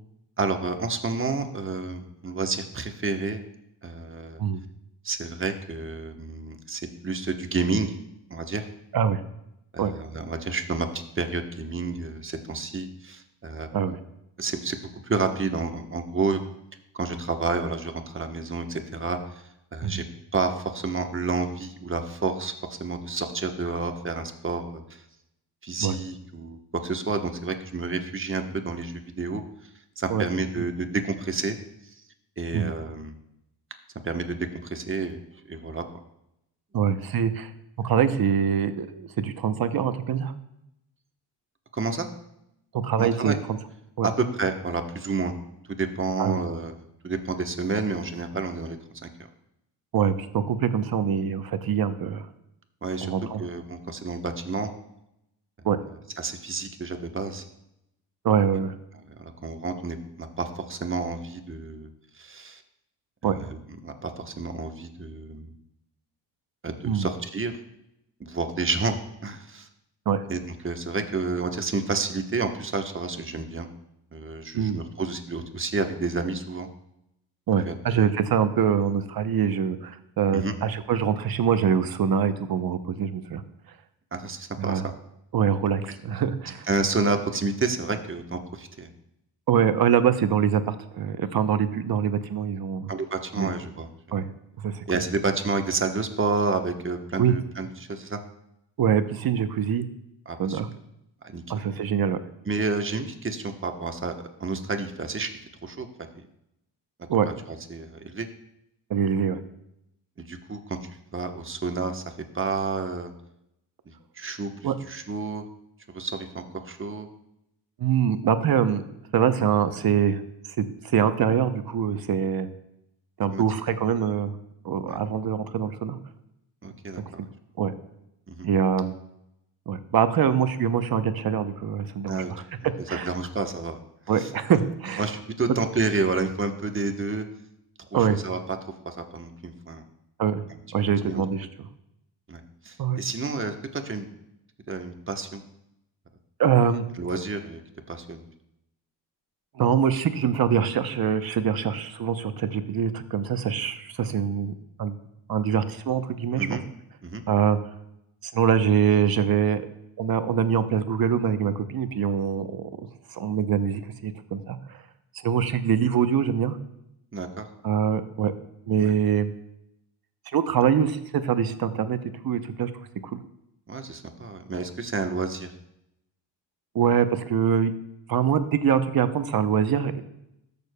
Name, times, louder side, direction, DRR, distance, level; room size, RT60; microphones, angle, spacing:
voice 1, 0.4-3.4 3.8-4.4 5.0-7.9 8.3-8.7 9.7-13.7 14.4-16.4 16.9-19.2 19.7-20.0 20.3-25.0 25.6-29.4 30.0-31.6 31.8-31.9 32.4-33.1 34.0-35.2 35.5-35.8 41.7-42.1 43.0-43.4 44.0-45.3 45.7-49.1 52.8-53.1 53.4-54.7 56.2-57.4 59.0-61.9 62.1-62.6 63.3-63.6 63.8-65.5 66.6-67.5 68.2-69.0 69.2-69.7 70.3-73.7 74.1-76.7 77.6-78.1 80.3-80.5 84.1-84.9 86.7-88.9 92.9-94.2 94.9-98.2 100.3-100.6 101.2-101.4 102.4-104.1 104.4-105.3 105.6-105.9 107.2-108.3 110.2-110.8 111.1-112.0 112.3-113.1 113.9-115.4 115.9-117.1 123.3-123.4 124.9-125.0 126.6-127.2 128.3-128.5 132.1-132.3 132.6-132.7 133.0-133.8 134.2-134.3 135.0-137.2 137.9-138.4 138.9-139.8 141.0-141.2 142.3-144.1 144.7-145.4 147.0-147.6 147.9-148.3 156.4-156.6 157.0-157.2 167.1-167.5 168.8-168.9 173.7-175.5, right 3 dB, 25° right, 6 dB, 1.0 m, -30 dB
voice 2, 36.7-37.5 37.8-40.3 42.7-43.3 44.0-44.1 46.2-46.4 49.9-52.2 53.0-53.4 55.6-55.8 58.2-58.7 63.2-63.4 66.8-67.1 70.1-70.2 74.5-74.8 77.5-83.4 84.6-84.8 85.3-86.6 89.5-92.9 93.3-93.5 94.1-94.3 94.6-94.8 97.2-97.3 98.8-99.9 100.4-100.7 101.5-102.2 107.1-107.3 108.9-109.4 114.6-114.7 117.8-118.8 119.1-120.2 120.6-120.7 120.9-122.5 123.2-124.3 124.6-126.0 127.6-127.7 128.4-128.9 129.7-132.4 132.9-133.1 134.1-135.0 137.9-138.2 140.2-140.4 140.7-141.5 142.8-143.0 146.4-146.8 149.6-154.5 154.8-155.0 155.3-156.6 157.3-157.6 158.3-159.6 160.0-162.7 163.1-164.6 165.2-166.6 167.6-168.3 168.7-169.3 170.3-172.0 172.2-172.7 173.1-173.2 176.7-177.7 178.1-180.0, right 8 dB, 50° right, 11 dB, 0.8 m, -24 dB
13.5 x 6.8 x 2.2 m, 0.80 s
cardioid pair, 75°, 46 cm